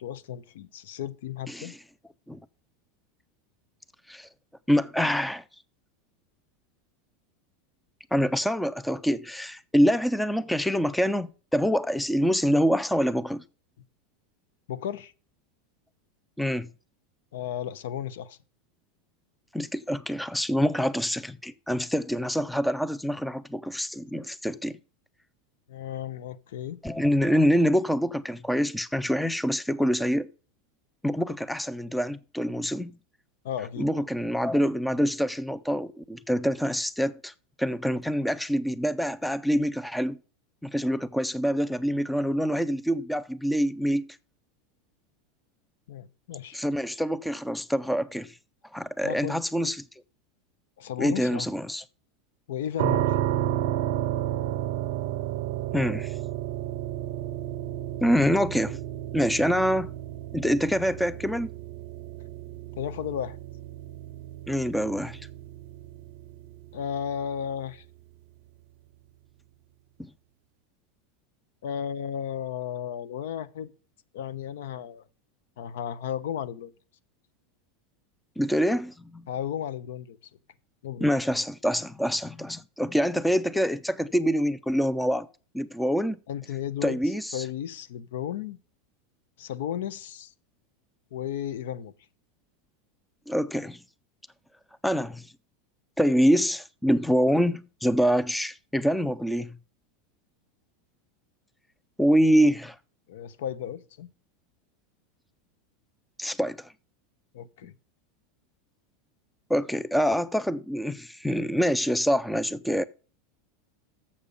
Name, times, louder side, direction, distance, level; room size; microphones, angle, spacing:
voice 1, 0.0-1.7 14.7-15.1 17.3-18.4 25.7-26.8 33.4-34.0 45.9-46.6 49.0-49.4 50.8-51.5 52.5-53.2 62.8-63.4 66.7-67.8 71.6-73.7 74.1-75.0 75.6-76.7 79.3-80.2 80.8-81.1 86.3-87.0 87.3-88.6 89.4-90.3 91.1-91.9 103.1-104.1 107.3-107.7, left 9 dB, 85° left, 0.7 m, -34 dB
voice 2, 1.5-1.8 2.3-2.4 4.1-4.3 4.7-5.4 8.1-13.4 16.4-16.7 19.5-24.8 26.8-30.3 31.0-33.0 33.8-37.3 37.6-40.2 40.6-44.1 46.5-48.3 48.7-49.8 51.0-51.8 55.7-56.1 58.0-58.8 59.1-59.9 60.3-61.5 64.5-65.2 70.0-70.1 78.4-79.3 81.0-85.3 85.5-86.2 86.8-87.4 93.3-93.8 94.8-95.3 96.0-99.6 102.0-102.8 106.2-106.7 109.5-112.8, equal, ahead, 0.3 m, -25 dB
sound 1, 52.8-67.6, right 13 dB, 70° right, 0.5 m, -32 dB
7.3 x 5.2 x 6.9 m
supercardioid pair, 155°, 0 cm